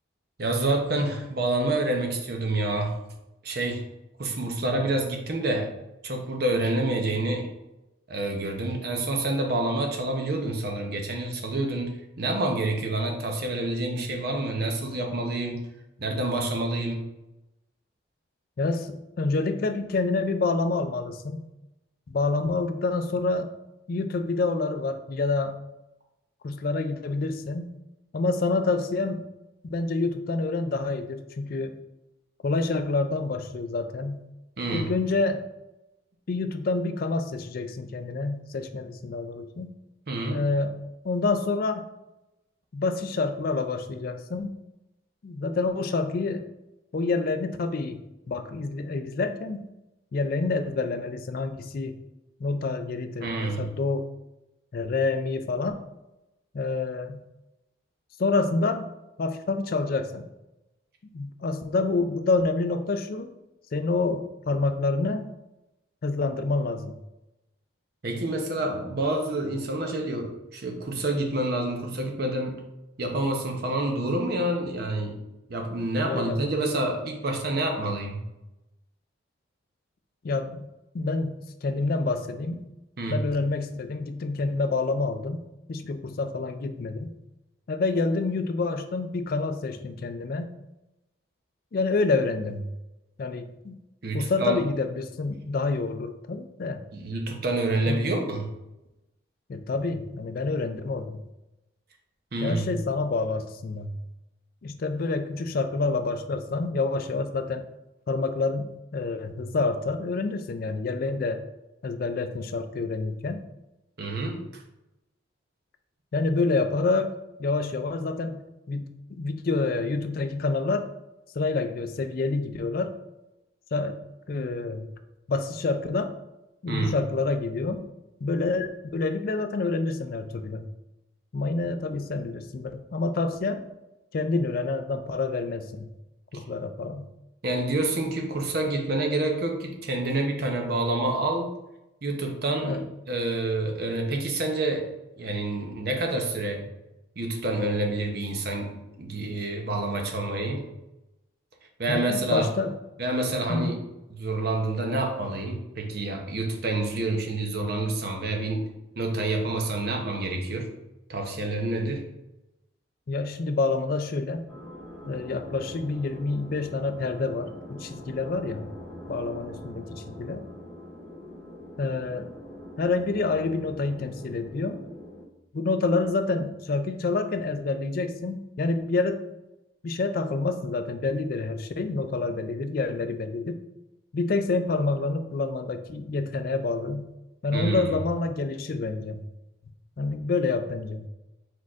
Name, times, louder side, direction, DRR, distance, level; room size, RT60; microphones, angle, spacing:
voice 1, 0.4-2.9 3.4-3.8 4.2-5.7 6.0-7.5 8.1-11.9 12.2-15.6 16.0-17.0 34.6-34.9 40.1-40.4 53.2-53.7 68.0-72.6 73.0-75.1 75.5-78.2 83.0-83.2 94.0-94.6 96.9-98.5 102.3-102.7 114.0-114.6 126.7-126.9 137.4-141.5 142.0-142.8 143.1-144.9 145.2-146.7 147.2-148.7 149.0-150.6 151.8-152.5 153.0-153.8 154.1-158.6 159.0-160.7 161.1-162.0 187.5-188.0, right 2 dB, 50° right, 3 dB, 0.7 m, -28 dB
voice 2, 18.6-21.5 22.1-23.5 23.9-25.6 26.4-27.7 28.1-29.2 29.7-31.8 32.4-34.2 34.7-35.4 36.3-39.7 40.3-40.7 41.0-41.8 42.7-44.5 45.2-46.4 46.9-48.0 48.3-49.6 50.1-52.0 52.4-54.1 54.7-55.8 56.5-57.2 58.2-58.9 59.2-60.2 61.1-63.3 63.7-65.3 66.0-66.9 76.0-76.4 80.2-80.7 80.9-81.3 81.6-82.6 83.1-85.4 85.7-87.1 87.7-90.5 91.7-92.7 93.2-93.8 94.1-96.8 97.9-98.0 99.5-101.2 102.4-104.0 104.6-107.6 108.1-111.4 111.8-113.4 116.1-117.1 117.4-118.4 118.7-120.9 121.4-122.9 123.7-124.0 124.3-124.9 125.3-126.1 126.6-127.9 128.2-130.7 131.3-133.6 134.1-135.9 136.3-137.1 142.6-142.8 151.9-152.8 153.5-153.7 163.1-164.4 165.0-168.7 169.1-170.4 171.8-172.3 172.8-174.8 175.5-179.2 179.8-183.6 184.1-187.1 187.4-189.2 190.0-191.1, left 3 dB, 45° left, 9 dB, 0.3 m, -27 dB
sound 1, 164.5-175.2, left 1 dB, 5° right, 1.6 m, -43 dB
4.5 x 4.2 x 2.5 m, 0.94 s
head